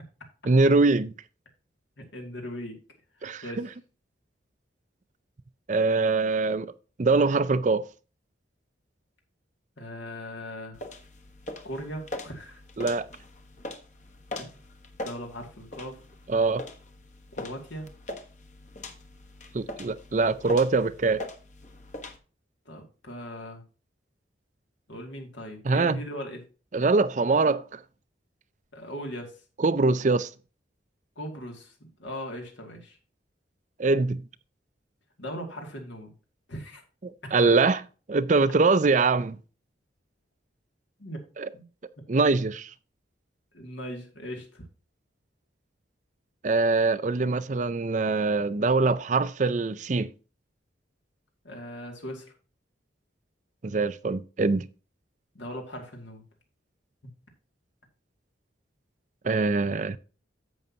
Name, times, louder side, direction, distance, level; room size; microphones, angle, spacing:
voice 1, 0.4-1.1 3.2-3.7 5.7-6.7 7.0-7.9 12.8-13.1 16.3-16.6 19.5-21.3 25.7-26.0 26.7-27.8 29.6-30.3 33.8-34.2 37.0-37.8 38.1-39.4 41.4-41.5 42.1-42.7 46.4-50.1 53.6-54.6 59.2-60.0, right 3 dB, 40° right, 0.5 m, -23 dB
voice 2, 2.0-2.8 3.4-3.7 9.8-10.9 11.6-12.6 14.4-14.6 15.0-16.0 17.3-17.9 22.7-23.6 24.9-26.4 28.7-29.3 31.2-33.0 35.2-36.1 36.5-36.8 37.2-37.3 41.0-41.2 41.5-41.6 43.5-44.6 51.4-52.3 55.3-56.2 57.0-57.1, equal, 75° left, 2.4 m, -39 dB
sound 1, 10.7-22.2, left 1 dB, 40° left, 1.2 m, -42 dB
10.5 x 7.9 x 2.9 m
head